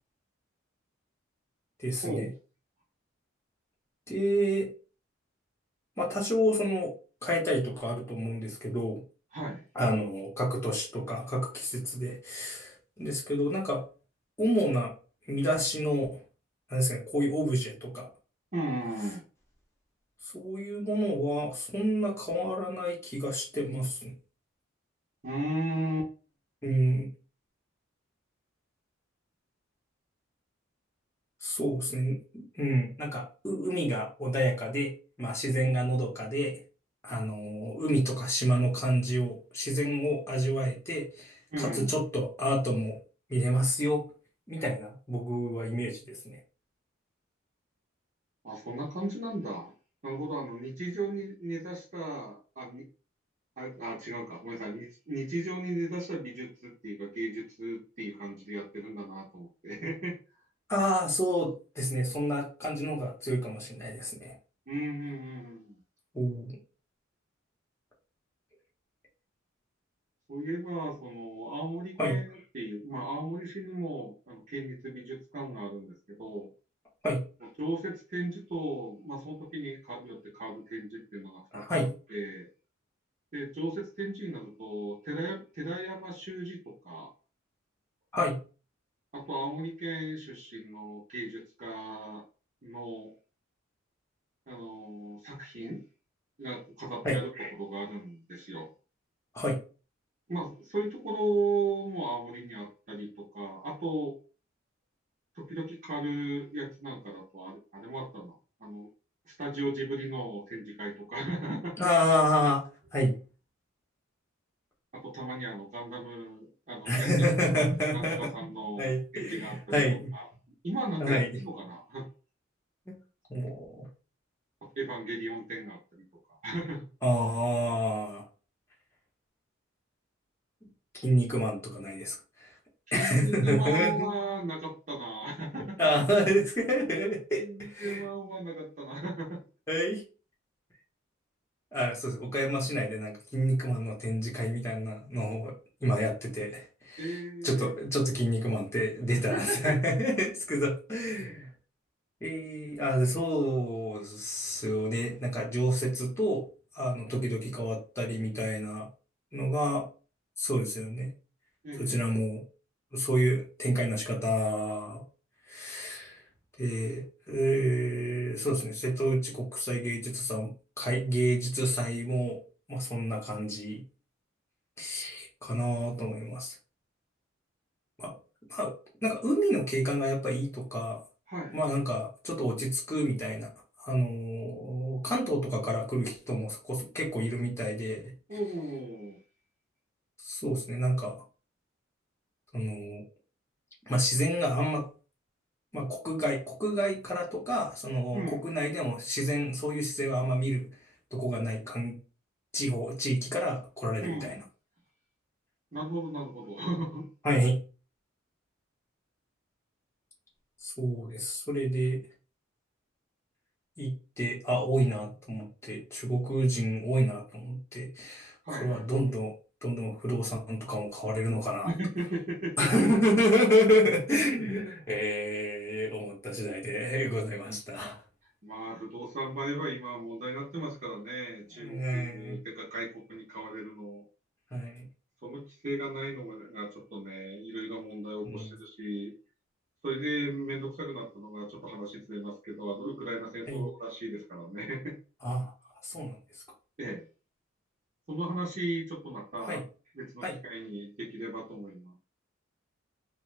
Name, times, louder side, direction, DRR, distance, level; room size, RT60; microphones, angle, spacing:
voice 1, 1.8-2.3 4.1-4.7 6.0-6.9 7.2-9.0 9.7-13.8 14.4-14.9 15.3-16.2 16.7-18.1 20.3-24.1 26.6-27.1 31.4-34.9 35.2-36.6 37.0-43.0 43.3-44.0 44.5-46.4 60.7-64.3 66.1-66.6 72.0-72.2 77.0-77.3 81.5-81.9 88.1-88.4 97.0-97.2 99.3-99.6 111.8-113.2 116.8-118.2 118.8-120.1 121.0-121.3 122.9-123.0 123.3-123.9 127.0-128.2 130.9-132.1 132.4-132.5 132.9-134.1 135.8-138.0 139.7-140.0 141.7-145.5 145.8-151.5 152.2-156.4 156.7-158.9 159.3-159.9 160.4-161.1 161.8-162.4 162.9-165.0 165.5-166.2 166.6-172.4 172.7-173.8 174.8-176.5 178.0-178.1 178.5-178.7 179.0-181.0 181.5-183.5 183.8-188.1 190.2-191.2 192.5-193.0 193.9-194.9 195.7-200.7 201.1-202.0 202.5-204.4 207.2-207.6 210.6-212.0 213.8-219.3 219.6-221.7 222.6-228.0 231.6-232.4 234.5-234.8 238.2-238.5 243.5-243.7 245.2-245.5 245.8-246.1 249.4-249.6 250.2-250.4, equal, 15° left, -3 dB, 0.8 m, -29 dB
voice 2, 9.3-9.6 18.5-19.2 25.2-26.1 41.5-41.9 48.4-49.7 50.0-52.8 53.6-60.2 64.7-65.8 70.3-76.5 77.6-82.5 83.3-87.1 89.1-92.2 92.6-93.1 94.5-95.8 96.4-98.7 100.3-104.1 105.3-108.3 108.6-108.9 109.3-111.9 114.9-119.8 120.1-120.3 120.6-122.0 124.8-126.0 126.4-126.8 132.9-136.0 137.4-139.4 147.0-147.7 149.3-149.7 161.6-162.0 181.3-181.6 188.3-189.2 198.1-198.4 204.0-204.4 205.7-207.1 218.4-218.8 221.6-222.7 228.4-234.0 235.2-239.1 239.8-245.0 246.8-247.0 248.1-249.6 249.9-251.9, right 1 dB, 40° right, -5 dB, 0.8 m, -36 dB
2.9 x 2.1 x 3.1 m, 0.35 s
head